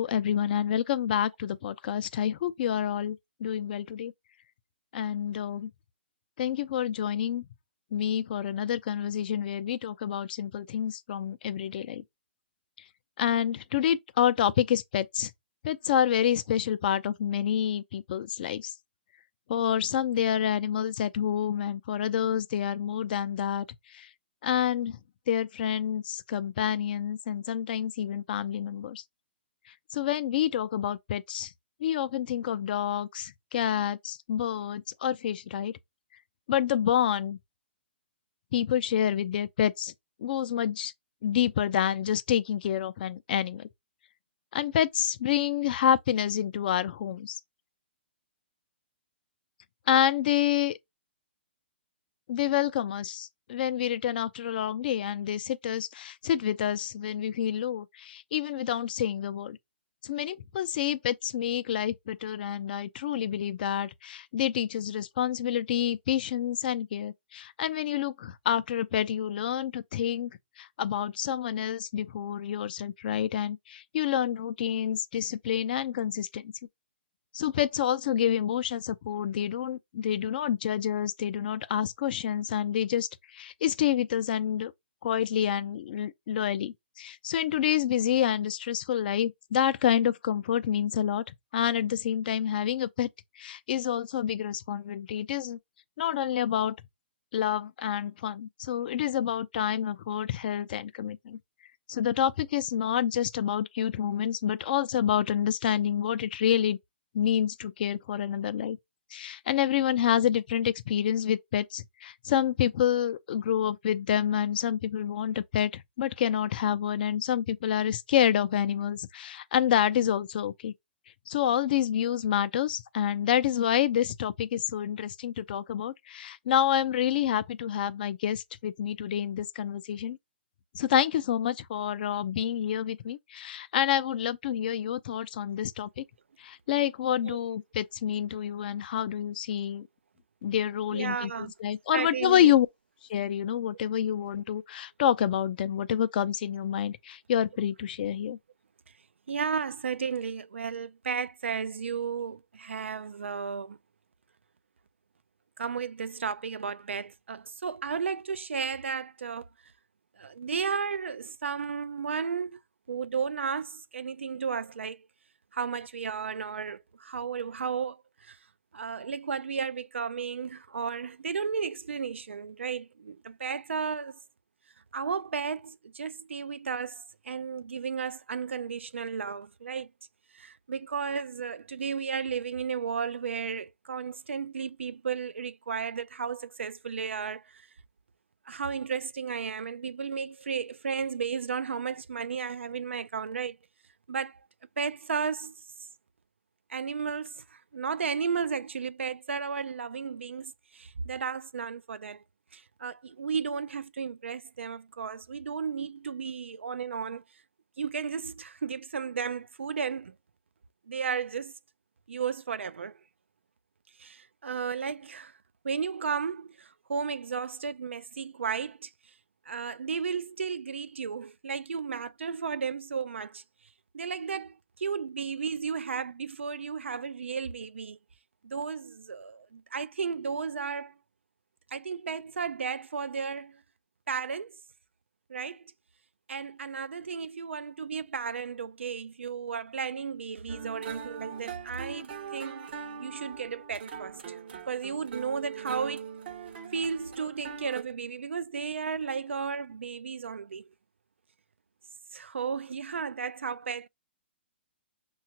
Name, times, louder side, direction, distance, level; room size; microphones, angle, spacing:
voice 1, 0.0-4.1 4.9-5.7 6.4-7.5 7.9-12.0 13.2-15.3 15.6-18.7 19.5-23.7 23.9-24.1 24.4-25.0 25.3-29.0 29.9-31.5 31.8-35.7 36.5-37.4 38.5-39.9 40.2-40.9 41.2-43.7 44.5-47.4 49.9-50.8 52.3-59.6 60.0-70.3 70.6-76.5 77.3-84.7 85.0-91.2 91.5-93.1 93.4-95.6 96.0-96.8 97.3-101.4 101.9-106.8 107.1-108.8 109.1-120.7 121.3-130.2 130.7-136.0 136.4-139.9 140.4-142.7 143.1-148.4, left 10 dB, 50° left, 0.4 m, -28 dB
voice 2, 140.9-141.5 141.9-142.6 149.3-153.8 155.6-159.5 160.2-162.6 162.9-165.0 165.5-168.4 168.7-174.2 174.9-179.9 180.3-187.4 188.5-193.6 194.1-194.4 194.8-195.5 196.7-202.2 202.5-207.2 207.8-210.1 210.9-211.5 212.1-213.0 214.0-215.3 215.6-218.9 219.5-223.4 223.9-228.0 228.4-230.9 231.7-233.6 234.1-234.5 235.3-235.6 236.3-242.6 243.0-244.4 244.7-246.1 246.7-250.7 252.1-253.9, right 6 dB, 85° right, 0.3 m, -34 dB
sound 1, 240.5-247.8, right 6 dB, 60° right, 0.7 m, -40 dB
5.6 x 2.3 x 2.8 m
hypercardioid pair, 140°, 6 cm